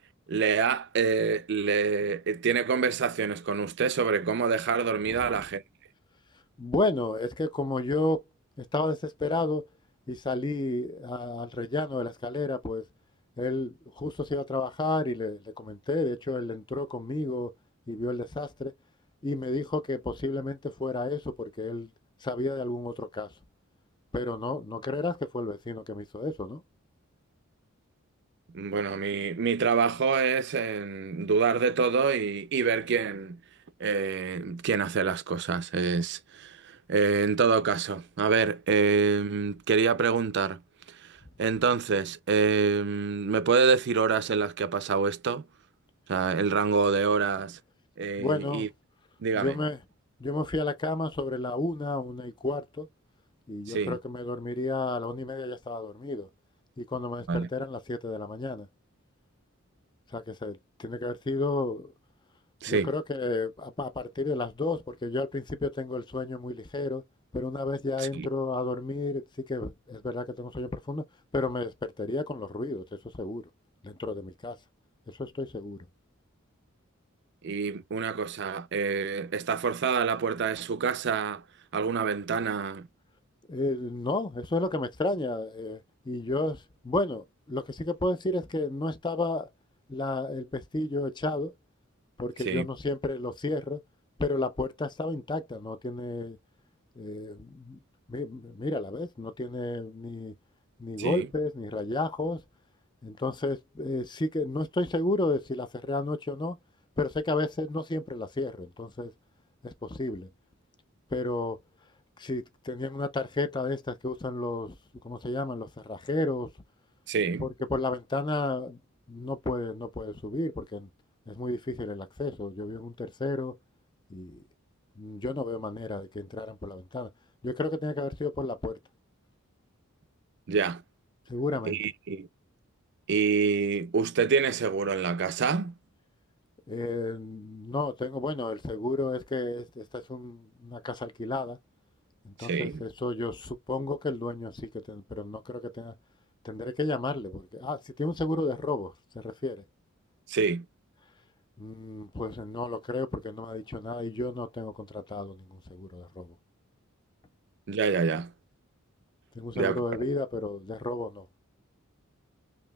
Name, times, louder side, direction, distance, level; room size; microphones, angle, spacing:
voice 1, 0.3-5.6 28.5-33.4 33.8-36.6 36.9-40.6 41.4-45.4 46.1-47.6 48.0-48.7 49.2-49.6 53.7-54.0 57.3-57.5 62.6-62.9 68.0-68.3 77.4-81.4 81.7-82.9 92.4-92.7 101.0-101.3 117.1-117.5 130.5-130.8 131.6-132.3 133.1-135.7 142.4-142.8 150.3-150.6 157.7-158.3 159.6-159.8, right 5 dB, 55° right, 0.5 m, -26 dB
voice 2, 5.1-5.4 6.6-8.2 8.6-9.7 10.1-12.8 13.4-17.5 17.9-18.7 19.2-21.9 22.2-23.3 24.1-26.6 48.2-48.7 49.3-49.8 50.2-52.9 53.5-56.3 56.8-58.7 60.1-61.9 62.7-67.0 67.3-71.1 71.3-72.9 73.2-73.4 73.8-74.6 75.1-75.8 83.5-85.8 86.1-89.5 89.9-91.5 92.2-93.8 94.2-96.4 97.0-97.8 98.1-100.3 100.8-102.4 103.0-106.6 107.0-109.1 109.6-110.3 111.1-111.6 112.2-114.7 115.0-116.5 117.4-118.8 119.1-120.9 121.3-123.6 124.1-124.4 125.0-127.1 127.4-128.8 131.3-131.8 136.7-141.6 142.2-145.9 146.4-149.6 151.6-156.3 159.4-161.2, left 2 dB, 20° left, 0.4 m, -32 dB
5.0 x 2.7 x 2.2 m
head